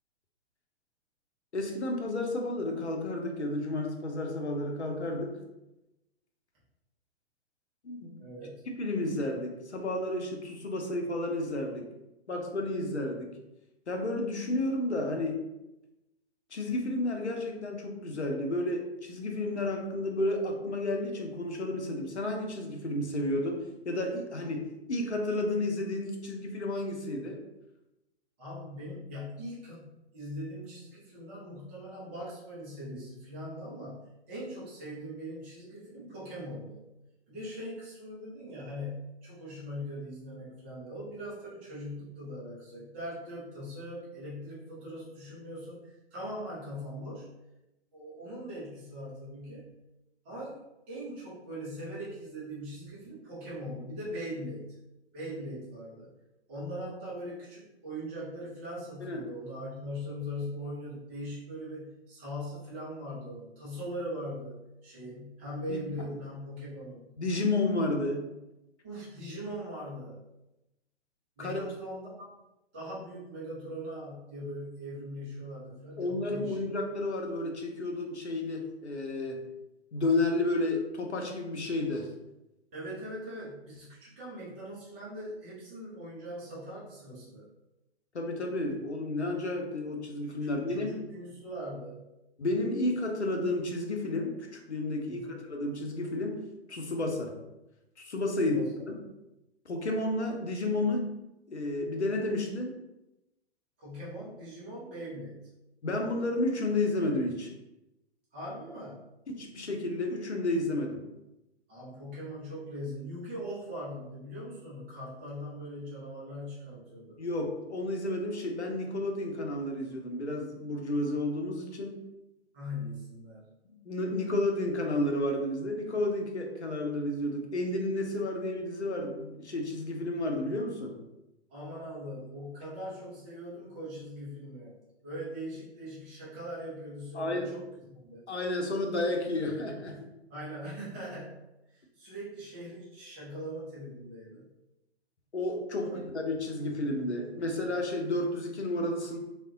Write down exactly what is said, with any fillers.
Eskiden pazar sabahları kalkardık ya da cumartesi pazar sabahları kalkardık. Evet. Çizgi film izlerdik. Sabahları işte Tsubasa'yı falan izlerdik. Bugs Bunny izlerdik. Ya böyle düşünüyorum da hani çizgi filmler gerçekten çok güzeldi. Böyle çizgi filmler hakkında böyle aklıma geldiği için konuşalım istedim. Sen hangi çizgi filmi seviyordun? Ya da hani ilk hatırladığını izlediğin ilk çizgi film hangisiydi? Abi benim ya ilk izlediğim çizgi filmler muhtemelen Bugs Bunny serisi filandı ama en çok sevdiğim benim çizgi film Pokemon'du. Bir de şey kısmını dedin ya hani çok hoşuma gidiyordu izlemek falan diye. O biraz tabii çocuklukla da alakası yok. Dert yok, tasa yok, elektrik faturası düşünmüyorsun. Tamamen kafan boş. O- Onun da etkisi var tabii ki. Ama en çok böyle severek izlediğim çizgi film Pokemon'du. Bir de Beyblade. Beyblade vardı. Ondan hatta böyle küçük oyuncakları falan satılıyordu. Aynen. Orada arkadaşlarımız arasında oynuyorduk. Değişik böyle bir sahası falan vardı onun. Tasoları vardı şeyin. Hem Di- Beyblade'in hem Pokemon'un. Digimon vardı. Uf, Digimon vardı. Kare Megatron'dan daha büyük Megatron'a diye böyle evrimleşiyorlardı falan. Çok Onların değişik. oyuncakları vardı, böyle çekiyordun şeyli e, dönerli böyle topaç gibi bir şeydi. Evet, evet, evet. Biz küçükken McDonald's falan da hepsinin oyuncağını satardı sıra sıra. Tabii tabii. Oğlum ne acayipti o çizgi filmler. Çocuk, çocuk Benim büyüsü vardı. benim ilk hatırladığım çizgi film, küçüklüğümdeki Hı ilk hı. hatırladığım çizgi film Tsubasa. Tsubasa'yı Tsubasa. izledim. Pokemon'la Digimon'u e, bir de ne demiştin? Pokemon, Digimon, Beyblade. Ben bunların üçünü de izlemedim hiç. Harbi mi? Hiçbir şekilde üçünü de izlemedim. Abi Pokemon çok lezzetli. Yu-Gi-Oh vardı bir de biliyor musun onu? Kartlardan böyle canavarlar çıkartıyordu. Yok, onu izlemedim. Şey, ben Nickelodeon kanalları izliyordum. Biraz burjuvazi olduğumuz için Ay yesinler. N- Nickelodeon kanalları vardı bizde. Nickelodeon ke- kanalları izliyorduk. Ender'in Nesi Var diye bir dizi vardı. Şey, çizgi film vardı, biliyor musun? Aman Allah'ım. O kadar çok seviyordum ki o çizgi filmi. Böyle değişik değişik şakalar yapıyordu sürekli. Ay- Çok güzeldi. Aynen, sonra dayak yiyor. Aynen. Sürekli şehri şakalama tribindeydi. O çok Ama güzel bir çizgi filmdi. Mesela şey, dört yüz iki numaralısın.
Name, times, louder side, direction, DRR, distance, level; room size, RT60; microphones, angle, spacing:
voice 1, 1.5-5.4 7.8-8.1 8.7-11.9 12.3-13.3 13.9-15.4 16.5-27.4 59.0-59.2 65.7-65.8 67.2-68.2 71.4-71.6 76.0-79.4 79.9-82.1 88.1-90.9 92.4-96.4 96.7-97.3 98.0-98.6 98.9-99.0 99.7-101.1 101.5-102.8 105.8-107.5 109.3-111.0 117.2-122.0 123.8-131.0 137.1-137.5 138.3-140.1 145.3-149.2, left 2 dB, 85° left, 3 dB, 0.6 m, -31 dB
voice 2, 8.2-8.6 28.4-36.8 37.3-47.3 47.9-49.7 50.2-50.6 50.9-54.8 55.1-56.1 56.5-67.1 68.8-70.2 71.4-72.3 72.7-76.6 82.7-87.5 90.4-92.2 95.1-95.4 98.4-98.8 103.8-105.5 108.3-109.1 111.7-117.2 122.5-123.4 131.5-134.7 135.0-138.3 140.3-141.4 141.7-144.5 145.8-146.0, equal, 10° right, -9 dB, 0.4 m, -41 dB
3.3 x 2.1 x 2.6 m, 0.94 s
figure-of-eight pair, 120°, 33 cm